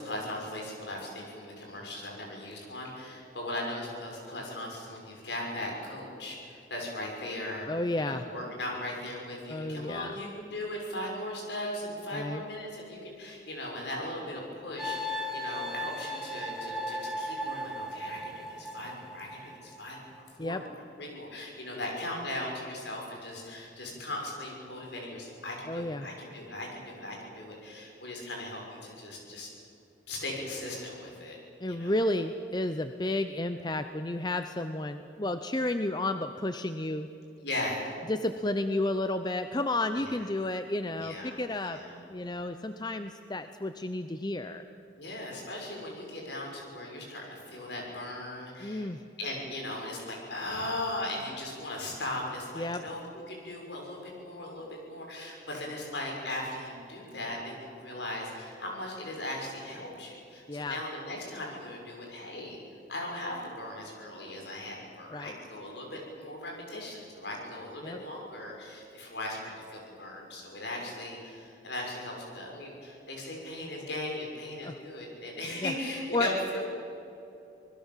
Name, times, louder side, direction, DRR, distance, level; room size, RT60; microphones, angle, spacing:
voice 1, 0.0-29.5 30.1-31.4 31.7-32.0 37.4-37.9 39.9-40.1 40.9-42.0 45.0-48.9 49.2-53.0 53.3-62.6 62.9-76.6, left 1 dB, 70° left, 0 dB, 6.7 m, -38 dB
voice 2, 7.7-8.3 9.5-10.2 12.1-12.4 20.4-20.6 25.7-26.1 31.6-37.1 38.1-41.8 42.1-44.6 48.6-49.0 52.6-52.8 60.5-60.8 65.1-65.3 67.8-68.0 74.6-74.8 75.6-75.7 76.1-76.3, left 2 dB, 20° left, 9 dB, 0.6 m, -32 dB
sound 1, 14.8-20.2, left 1 dB, ahead, 2.0 m, -37 dB
26.5 x 20.5 x 7.4 m, 2.7 s
head